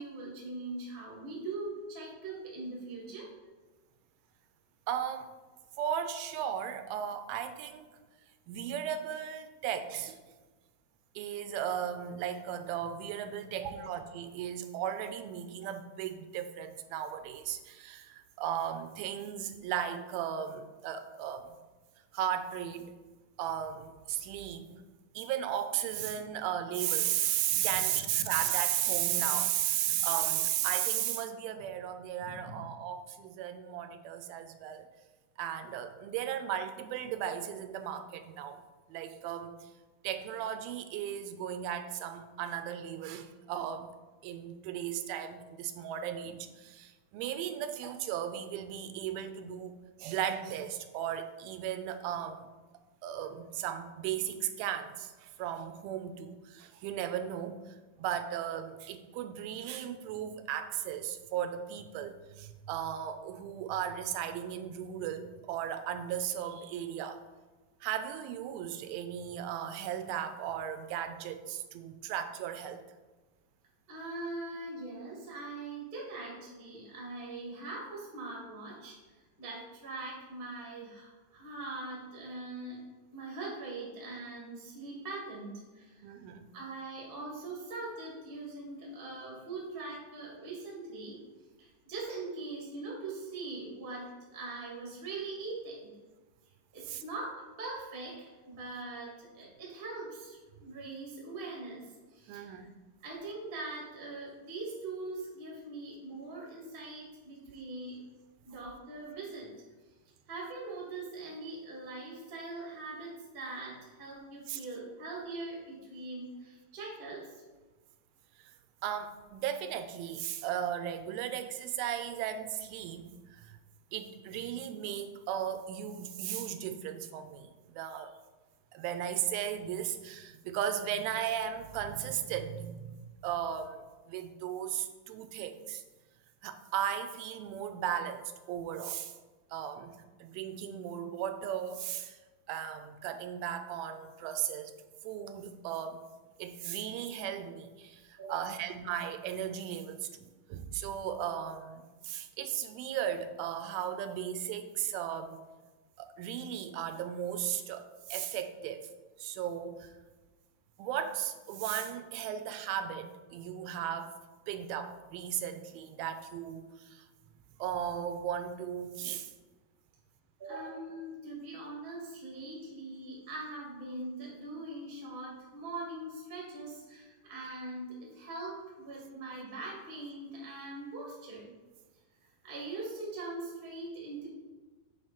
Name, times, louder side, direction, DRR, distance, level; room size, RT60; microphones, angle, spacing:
voice 1, 0.0-3.3 13.7-13.8 27.5-27.7 27.9-28.2 32.2-32.6 73.9-79.0 79.4-82.8 83.1-86.1 86.5-91.2 91.6-96.0 96.7-102.7 103.0-108.0 108.4-109.5 110.3-117.4 148.2-148.5 170.4-181.5 182.4-184.3, right 2 dB, 50° right, -3 dB, 0.6 m, -42 dB
voice 2, 4.9-5.3 5.8-7.9 8.5-10.2 11.2-21.6 22.1-22.9 23.4-24.8 25.2-34.9 35.4-38.6 38.9-39.7 40.0-43.9 44.2-49.7 50.0-52.5 53.0-67.2 67.8-72.8 86.0-86.5 96.9-97.0 102.3-102.7 114.5-114.6 118.4-118.5 118.8-123.6 123.9-128.1 128.7-135.8 136.4-139.1 139.5-139.9 140.2-142.2 142.5-144.7 145.0-146.1 146.4-155.4 156.0-158.9 159.2-159.9 160.8-164.1 164.5-167.1 167.6-169.3, right 10 dB, 90° right, 9 dB, 2.4 m, -35 dB
8.1 x 3.2 x 4.3 m, 1.3 s
omnidirectional pair, 4.2 m